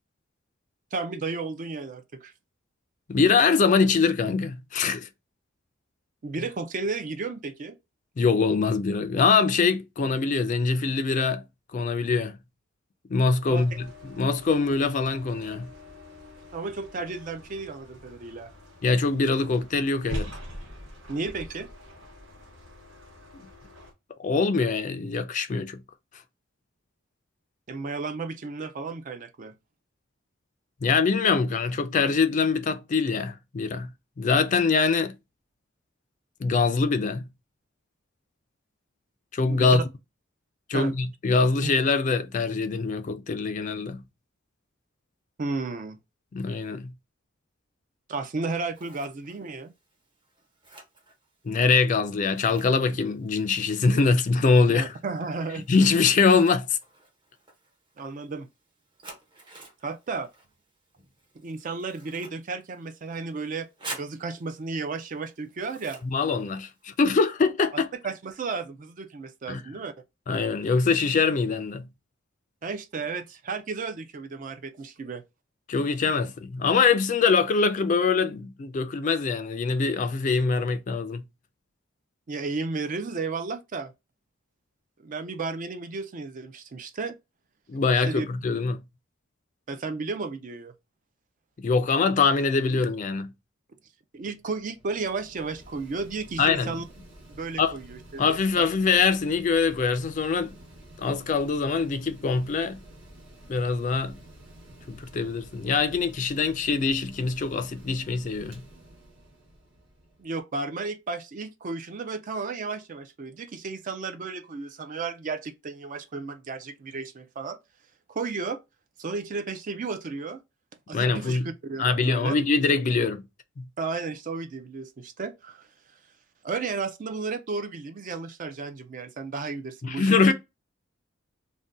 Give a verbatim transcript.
Sen bir dayı oldun yani artık. Bira her zaman içilir kanka. Biri kokteyllere giriyor mu peki? Yok olmaz bira. Ama bir şey konabiliyor. Zencefilli bira konabiliyor. Moskov, Ama pek Moskov Mule falan konuyor. ama çok tercih edilen bir şey değil anladığım kadarıyla. Ya çok biralı kokteyl yok, evet. Niye peki? Olmuyor yani. Yakışmıyor çok. E, mayalanma biçiminden falan mı kaynaklı? Ya bilmiyorum kanka. Çok tercih edilen bir tat değil ya bira. Zaten yani gazlı bir de. Çok Bu gaz, taraf... çok Ha. gazlı şeyler de tercih edilmiyor kokteylde genelde. Hmm. Aynen. Aslında her alkol gazlı değil mi ya? Nereye gazlı ya? Çalkala bakayım cin şişesini nasıl ne oluyor? Hiçbir şey olmaz. Anladım. Hatta insanlar birayı dökerken mesela hani böyle gazı kaçmasın diye yavaş yavaş döküyor ya. Mal onlar. Aslında kaçması lazım. Hızlı dökülmesi lazım değil mi? Aynen. Yoksa şişer miden de. Ha işte evet. Herkes öyle döküyor bir de marifetmiş gibi. Çok içemezsin. Ama hepsinde lakır lakır böyle dökülmez yani. Yine bir hafif eğim vermek lazım. Ya eğim veririz eyvallah da. Ben bir barmenin videosunu izlemiştim işte. Bayağı İşte bir- köpürtüyor değil mi? Ya sen biliyor musun o videoyu? Yok ama tahmin edebiliyorum yani. İlk, koy, ilk böyle yavaş yavaş koyuyor. Diyor ki işte Aynen. insan böyle Haf- koyuyor. işte. Hafif hafif eğersin. İlk öyle koyarsın. Sonra az kaldığı zaman dikip komple biraz daha köpürtebilirsin. Ya yine kişiden kişiye değişir. Kimisi çok asitli içmeyi seviyor. Yok barmen ilk başta ilk koyuşunda böyle tamamen yavaş yavaş koyuyor. Diyor ki işte insanlar böyle koyuyor. Sanıyor gerçekten yavaş koymak gerçek bira içmek falan. Koyuyor. Sonra içine peşte bir batırıyor. Aynen. Asitli fışkırtıyor. Ha biliyorum. O videoyu direkt biliyorum. Aynen işte o videoyu biliyorsun işte. Öyle yani aslında bunlar hep doğru bildiğimiz yanlışlar Cancım yani. Sen daha iyi bilirsin bu işi.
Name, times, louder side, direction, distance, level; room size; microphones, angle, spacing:
voice 1, 0.9-2.3 6.2-7.8 13.5-13.8 16.5-18.5 21.1-21.7 27.7-29.5 39.5-39.8 40.7-40.9 41.6-41.7 45.4-46.0 48.1-49.7 54.7-55.7 58.0-58.5 59.8-60.3 61.4-66.0 68.0-69.9 72.6-75.2 82.3-83.9 85.0-87.1 88.1-88.3 89.7-90.7 94.1-96.8 97.3-98.2 110.2-117.6 118.1-118.6 119.0-120.4 120.9-122.3 123.8-125.7 126.4-130.2, right 4 dB, 40° right, 0.4 m, -33 dB
voice 2, 3.1-5.1 8.2-11.4 11.7-12.4 13.1-15.7 18.8-20.3 24.2-25.8 30.8-33.9 34.2-35.2 36.4-37.3 39.3-39.8 40.7-44.0 46.3-46.9 51.5-55.0 55.7-56.8 66.0-67.9 69.5-69.6 70.3-71.9 75.7-81.2 87.7-88.8 91.6-93.3 96.4-96.8 97.6-97.8 98.2-100.5 101.0-102.8 103.5-104.2 104.9-108.6 120.9-121.5 121.8-123.2 123.6-123.7 129.8-130.3, left 4 dB, 40° left, 0.3 m, -23 dB
sound 1, 13.6-23.9, equal, 85° right, 1.0 m, -43 dB
Scissors, 48.4-67.1, right 2 dB, 25° right, 0.8 m, -49 dB
Mechanical fan, 94.1-110.4, right 1 dB, 65° right, 1.1 m, -50 dB
2.6 x 2.1 x 3.4 m
head